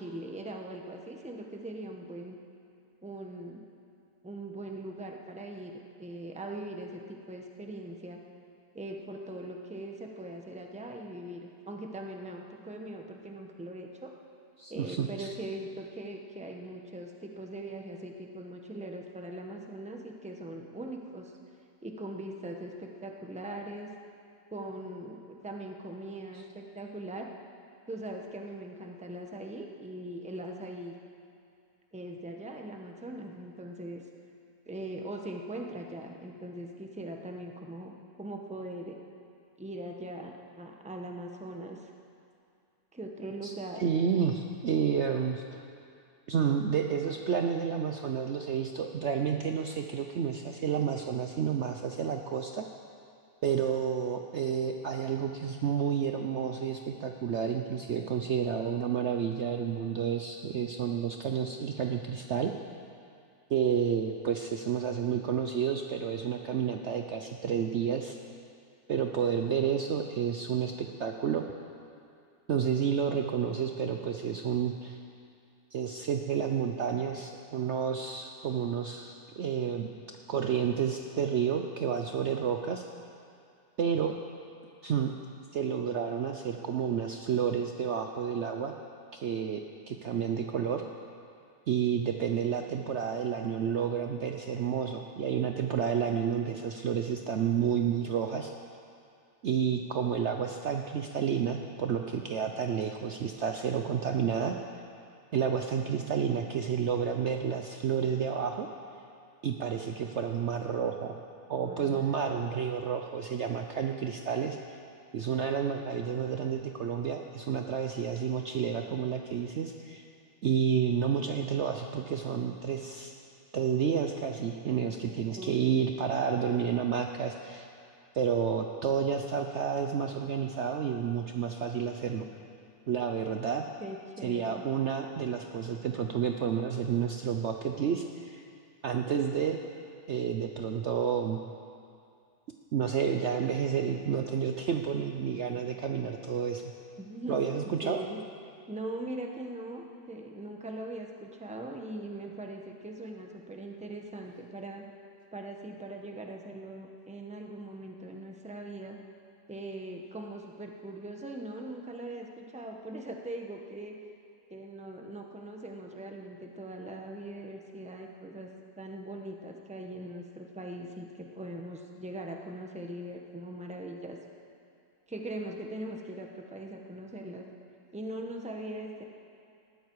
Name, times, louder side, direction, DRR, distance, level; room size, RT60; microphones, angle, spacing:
voice 1, 0.0-2.4 3.0-3.6 4.2-8.2 8.7-14.1 14.7-21.3 21.8-23.9 24.5-27.3 27.9-30.9 31.9-34.0 34.7-37.9 38.2-39.0 39.6-41.9 42.9-43.8 111.5-112.0 125.4-125.5 133.8-134.5 147.0-147.4 147.8-148.2 148.7-154.8 155.3-159.0 159.5-164.0 164.5-168.5 168.8-174.2 175.1-177.5 177.9-179.0, right 1 dB, 5° right, 2 dB, 0.9 m, -41 dB
voice 2, 14.6-15.3 43.4-43.5 43.8-45.6 46.3-52.6 53.4-62.5 63.5-68.1 68.9-71.4 72.5-75.0 75.7-79.9 80.3-82.8 83.8-84.1 84.8-85.1 85.5-88.7 89.1-89.6 89.9-90.8 91.7-98.5 99.4-104.6 105.3-108.7 109.4-111.1 111.5-114.8 115.1-120.0 120.4-123.1 123.5-127.7 128.1-132.3 132.9-133.6 134.2-138.4 138.8-139.6 140.1-141.4 142.7-146.7 147.3-148.0, right 7 dB, 60° right, 4 dB, 0.8 m, -30 dB
18.5 x 13.0 x 4.7 m, 2.4 s
omnidirectional pair, 1.6 m